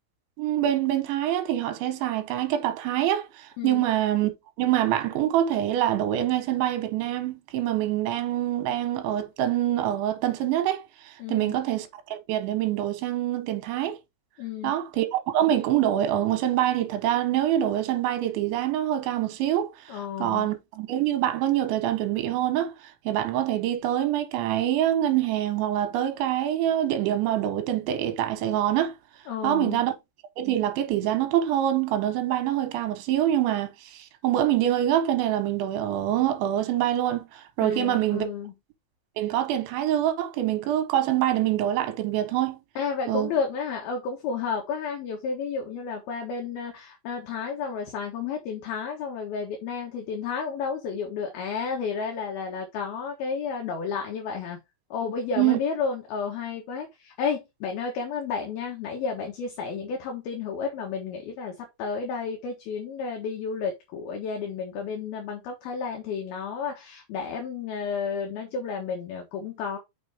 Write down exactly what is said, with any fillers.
Ừm, bên bên Thái á thì họ sẽ xài cái cái Pad Thái á, nhưng Ừm. mà nhưng mà bạn cũng có thể là đổi ở ngay sân bay Việt Nam khi mà mình đang đang ở Tân ở Tân Sơn Nhất ấy, thì Ừm. mình có thể xài tiền Việt để mình đổi sang tiền Thái. Ừm. Đó, thì hôm bữa mình cũng đổi ở ngoài sân bay thì thật ra nếu như đổi ở sân bay thì tỷ giá nó hơi cao một xíu, Ờ. còn nếu như bạn có nhiều thời gian chuẩn bị hơn á, thì bạn có thể đi tới mấy cái ngân hàng hoặc là tới cái địa điểm mà đổi tiền tệ tại Sài Gòn á. Đó, mình Ờ. ra đó thì là cái tỷ giá nó tốt hơn, còn ở sân bay nó hơi cao một xíu, nhưng mà hôm bữa mình đi hơi gấp cho nên là mình đổi ở ở sân bay luôn. Rồi khi mà Ừm, mình về ừm. mình có tiền Thái dư á, thì mình cứ qua sân bay để mình đổi lại tiền Việt thôi. À, vậy cũng Ừ. được nữa hả? Ừ, cũng phù hợp quá ha. Nhiều khi ví dụ như là qua bên, ơ, ơ, Thái xong rồi xài không hết tiền Thái, xong rồi về Việt Nam thì tiền Thái cũng đâu có sử dụng được. À, thì ra là là là có cái, a, đổi lại như vậy hả? Ồ, bây giờ mới Ừm. biết luôn, ờ, hay quá. Ê, bạn ơi, cám ơn bạn nha, nãy giờ bạn chia sẻ những cái thông tin hữu ích mà mình nghĩ là sắp tới đây cái chuyến, ơ, đi du lịch của gia đình mình qua bên Bangkok, Thái Lan thì nó đã, ờ nói chung là mình, ờ, cũng có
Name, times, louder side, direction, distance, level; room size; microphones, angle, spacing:
voice 1, 0.4-4.3 4.6-10.8 11.3-14.0 14.6-22.7 23.1-28.9 29.4-29.9 30.4-38.3 39.2-42.6 43.1-43.3 55.4-55.6, right 12 dB, 80° right, 3.5 m, -25 dB
voice 2, 11.2-11.6 14.4-14.7 19.9-20.5 29.3-29.8 37.6-38.5 42.8-54.6 54.9-69.8, left 5 dB, 65° left, 3.0 m, -32 dB
7.0 x 6.0 x 3.5 m
omnidirectional pair, 5.3 m